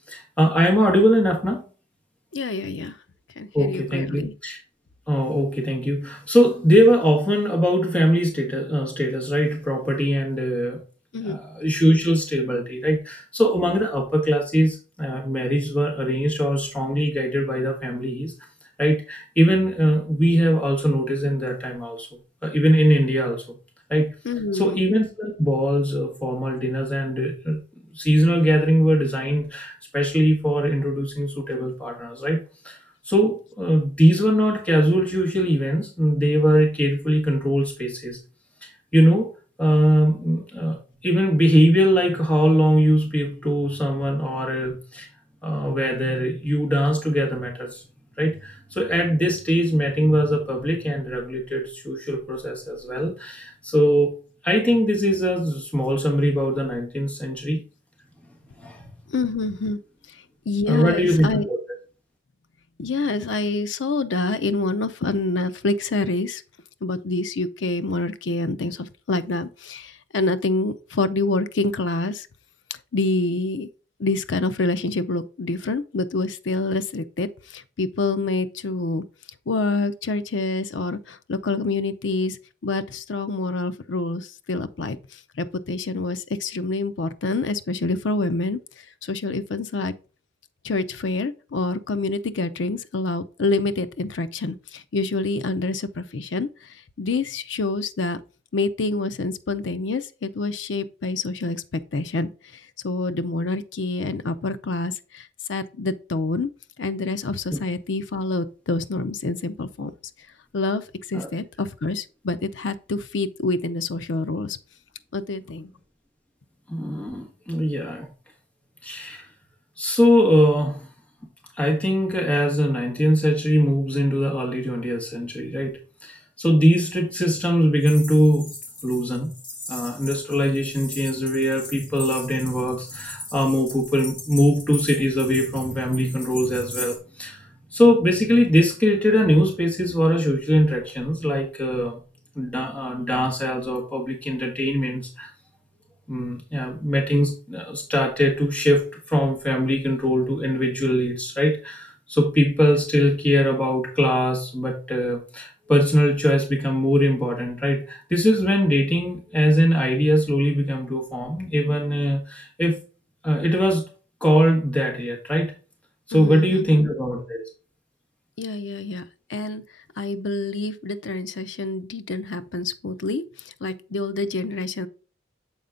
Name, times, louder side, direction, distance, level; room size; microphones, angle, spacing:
voice 1, 0.1-1.7 3.5-4.6 5.1-10.8 11.2-18.3 18.8-22.1 22.4-23.6 23.9-24.1 24.5-27.6 27.9-32.4 32.6-32.8 33.0-38.2 38.6-39.3 39.6-45.1 45.4-47.8 48.2-54.2 54.4-57.6 58.6-58.9 60.7-61.6 111.1-111.3 116.7-118.1 118.8-119.3 119.8-120.9 121.6-128.5 128.8-129.3 129.7-137.5 137.7-142.0 142.3-145.3 146.1-162.8 163.2-163.9 164.2-165.5 166.1-167.4, equal, 5° left, 1.6 m, -21 dB
voice 2, 2.3-3.0 3.4-4.3 11.1-11.4 24.2-24.8 59.1-59.8 60.5-61.5 62.8-66.4 66.8-72.3 72.9-73.7 74.0-79.1 79.5-82.4 82.6-88.6 89.0-89.9 90.6-96.5 97.0-98.2 98.5-106.5 106.8-109.9 110.5-110.8 111.1-114.6 115.1-115.7 166.1-166.9 168.4-169.0 169.3-169.6 170.0-173.2 173.6-174.9, left 3 dB, 75° left, 0.6 m, -27 dB
sound 1, 127.8-137.0, left 2 dB, 25° left, 2.1 m, -37 dB
7.1 x 4.3 x 3.7 m
head